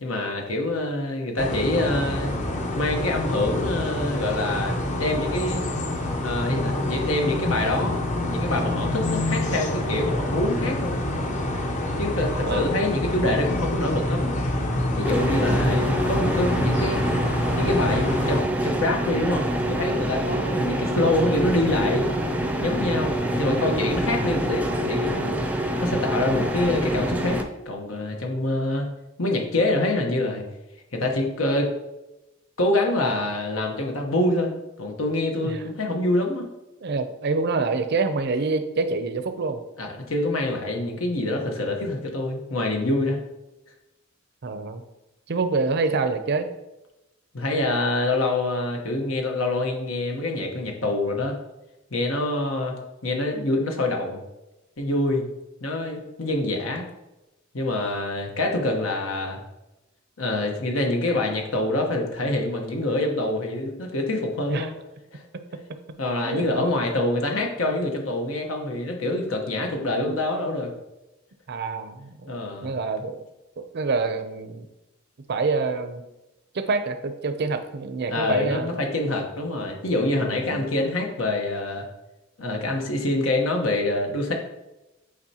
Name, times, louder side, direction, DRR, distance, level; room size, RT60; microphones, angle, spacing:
voice 1, 0.0-2.3 2.8-5.6 6.2-8.0 8.3-11.0 12.0-14.4 15.0-17.1 17.6-22.0 22.6-25.3 25.8-27.4 27.7-28.9 29.2-30.4 30.9-31.7 32.6-34.5 34.8-36.5 39.8-43.2 47.3-51.4 51.9-52.8 53.0-54.2 54.8-55.2 55.6-56.8 57.5-59.4 60.2-64.7 65.1-65.2 66.0-70.7 72.3-72.7 78.1-81.9 82.4-84.3, left 2 dB, 90° left, 2 dB, 1.1 m, -25 dB
sound 1, 1.4-18.4, left 1 dB, 40° left, 0.7 m, -27 dB
sound 2, 15.0-27.4, right 1 dB, 10° right, 0.5 m, -26 dB
voice 2, 36.8-39.6 44.4-44.8 45.3-46.5 64.5-64.7 66.2-66.7 70.0-70.2 71.5-72.3 72.6-73.2 73.6-74.6 75.3-76.0 76.5-78.8 80.2-80.7, right 4 dB, 55° right, 9 dB, 0.5 m, -26 dB
8.7 x 4.3 x 2.9 m, 0.98 s
head